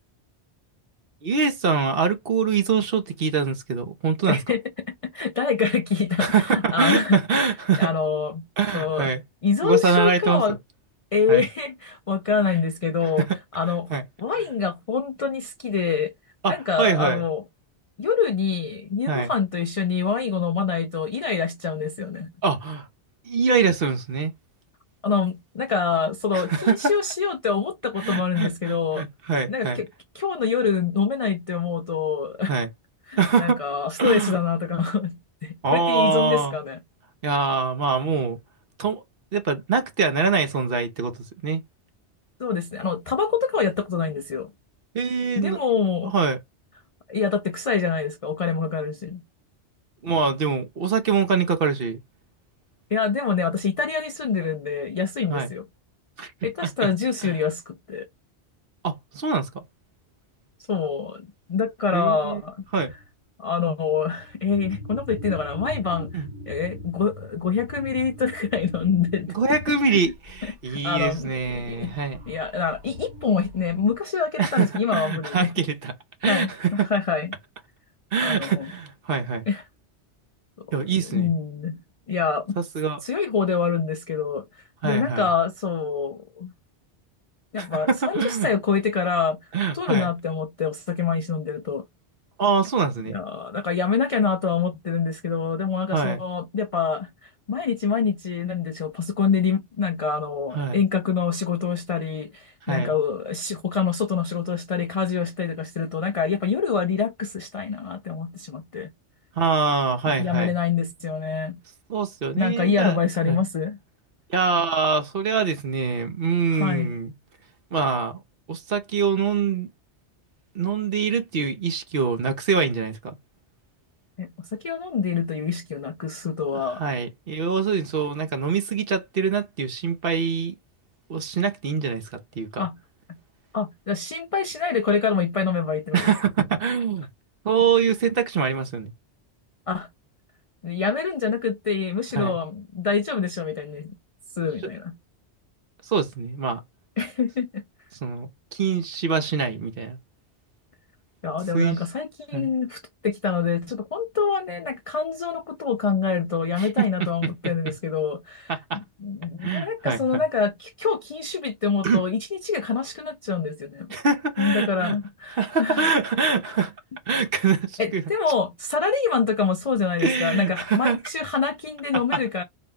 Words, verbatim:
イエスさんはアルコール依存症って聞いたんですけど、本当なんですか？誰から聞いた？あ、あの、そう、はい。依存噂流症かは、れてます。えはい。えわからないんですけど、あの、はい。ワインが本当に好きで、なんあ、はいか、あはい。の、夜に夕ごはい。飯と一緒にワインを飲まないとイライラしちゃうんですよね。あ、イライラするんですね。あの、なんか、その、禁酒をしようって思ったこともあるんですけど、はい、なんかけ、はい、今日の夜飲めないって思うと、はい。なんか、ストレスだなとか思って、これって依存ですかああ、ね？いやー、まあもう、と、やっぱなくてはならない存在ってことですよね。そうですね。あの、タバコとかはやったことないんですよ。でえーな、も、はい。いや、だって臭いじゃないですか。お金もかかるし。まあでも、お酒もお金かかるし、いや、でもね、私イタリアに住んでるんで安いんではい。すよ。下手したらジュースより安くって。あ、そうなんですか？そう。だかえーら、はい。あの、えーこんなこと言ってんのかな、毎晩、うん。えー、ごごひゃくミリリットルくらい飲んでて、ごひゃくミリ。いいですあの、い、ね。はい。いや、あい一本はね、昔は開けてたんですけど、今は無理で。呆れた。はい。はいはい。あの、はいはい。いや、いいですうね。ん。いや、さすが。強い方ではあるんですけど、で、はいはい。なんか、そう、やっぱさんじゅっさいを超えてから太るはい。なって思ってお酒毎日飲んでると。ああ、そうなんですね。いやー、なんかやめなきゃなとは思ってるんですけど、でもなんかはい。その、やっぱ、毎日毎日、なんでしょう、パソコンでリ、なんかあの、はい。遠隔の仕事をしたり、なんかはい。うし他の外の仕事をしたり、家事をしたりとかしてると、なんかやっぱ夜はリラックスしたいなって思ってしまって、ああ、はいやめれはい。ないんですよね。そうっすよなんかいね。いアドバイスありや、はい。います？やー、それはですね、うーはい。ん。まあ、お酒を飲ん、飲んでいるっていう意識をなくせばいいんじゃないですか。え、お酒を飲んでいるという意識をなくすとは、はい。要するに、そう、なんか飲みすぎちゃってるなっていう心配をしなくていいんじゃないですかっていうか。あ、あ、じゃあ心配しないでこれからもいっぱい飲めばいいってことですか？そういう選択肢もありますよね。あ、やめるんじゃなくて、むしはい。ろ大丈夫でしょみたいにするみたいな。そうですね。まあ、その、禁止はしないみたいな。いや、でもなんか最はい。近太ってきたので、ちょっと本当はね、なんか肝臓のことを考えるとやめたいなとは思ってるんですけど、なんかはい、はい。そのなんかき今日禁酒日って思うと一日が悲しくなっちゃうんですよね。だから、悲しえ、くなっちゃでもサラリーマンとかもそうじゃないですか。なんか毎週花金で飲めるから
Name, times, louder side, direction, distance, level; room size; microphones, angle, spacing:
voice 1, 1.2-4.4 6.2-7.9 8.6-9.2 9.6-10.4 11.3-11.4 13.2-13.3 13.9-14.0 16.4-17.2 19.1-19.3 22.4-22.9 23.2-24.3 26.3-26.9 28.0-29.8 32.5-32.7 33.2-33.6 34.0-34.4 35.6-36.6 37.2-38.4 38.8-39.0 39.3-41.6 44.9-45.6 46.0-46.4 50.0-52.0 55.3-55.5 56.2-56.3 56.6-56.7 57.2-57.3 58.8-59.6 61.9-62.4 62.7-62.9 66.1-66.3 69.3-72.2 74.4-75.9 76.2-76.9 78.1-79.5 80.7-81.3 82.6-83.0 84.8-85.3 87.6-88.5 89.5-90.1 92.4-93.2 95.9-96.2 100.5-100.8 102.7-102.9 109.4-110.5 111.9-113.0 113.3-113.4 114.3-117.1 117.7-118.2 118.5-119.7 120.5-123.2 126.5-130.5 131.1-132.6 135.9-137.1 137.4-138.9 142.2-142.4 145.8-146.6 148.0-150.0 151.5-151.8 152.3-152.5 156.6-156.9 158.5-158.8 159.4-160.2 161.8-162.0 163.9-165.0 165.3-166.7 167.1-168.0 170.0-171.0 172.1-172.2, right 5 dB, 60° right, 1.0 m, -24 dB
voice 2, 4.3-4.6 4.9-7.2 7.8-8.5 8.7-9.1 9.4-10.6 11.1-13.3 13.5-16.1 16.5-17.4 18.0-22.3 25.0-29.0 29.5-29.9 30.1-32.5 33.1-36.8 42.4-44.5 45.3-46.1 47.1-49.2 52.9-55.6 56.4-58.1 60.7-62.7 63.4-69.6 69.9-70.0 70.4-72.0 72.3-75.5 76.3-77.4 78.2-78.7 79.5-79.6 80.6-80.7 81.1-81.8 82.1-82.6 83.0-84.5 84.8-86.5 87.5-89.4 89.7-91.9 93.1-108.9 110.1-111.6 112.4-113.8 116.5-116.9 124.2-126.8 132.6-132.8 133.1-133.2 133.5-136.1 139.7-139.9 140.6-143.9 144.4-144.9 147.0-147.6 151.2-163.9 164.4-165.9 167.8-172.4, left 6 dB, 60° left, 0.3 m, -25 dB
sound 1, 62.2-62.4 62.7-63.1 64.1-74.0, left 2 dB, 75° right, 2.4 m, -41 dB
4.0 x 2.2 x 3.6 m
omnidirectional pair, 1.2 m